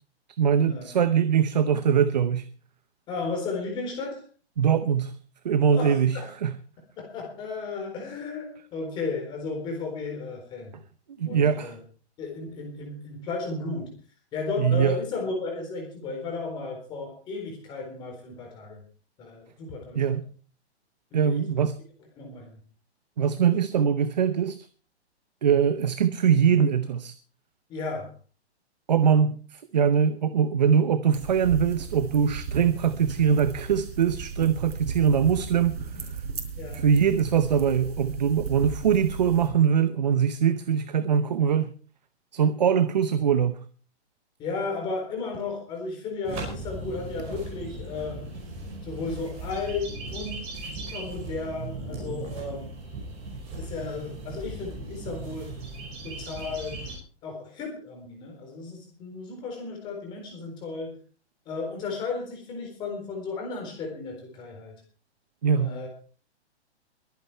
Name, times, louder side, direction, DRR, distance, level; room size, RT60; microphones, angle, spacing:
voice 1, 0.4-2.5 4.6-5.2 5.4-6.6 11.2-11.7 14.6-15.0 19.9-20.3 21.1-21.8 23.2-24.7 25.4-27.1 28.9-36.1 36.7-41.7 42.3-43.6 65.4-65.9, right 7 dB, 40° right, 12 dB, 0.8 m, -22 dB
voice 2, 3.1-4.2 5.7-6.3 7.0-10.7 11.3-11.8 12.2-13.9 14.3-18.8 19.2-20.0 21.1-21.5 22.2-22.6 27.7-28.1 35.8-36.0 36.6-36.8 44.4-48.2 48.8-52.7 53.5-55.6 56.0-56.8 57.2-60.9 61.5-64.7 65.5-65.9, left 4 dB, 15° left, 2 dB, 4.1 m, -34 dB
sound 1, 31.1-39.5, right 5 dB, 65° right, 4.1 m, -36 dB
sound 2, 46.2-57.0, right 2 dB, 15° right, 5.1 m, -38 dB
22.5 x 9.1 x 4.5 m, 0.42 s
hypercardioid pair, 175°, 34 cm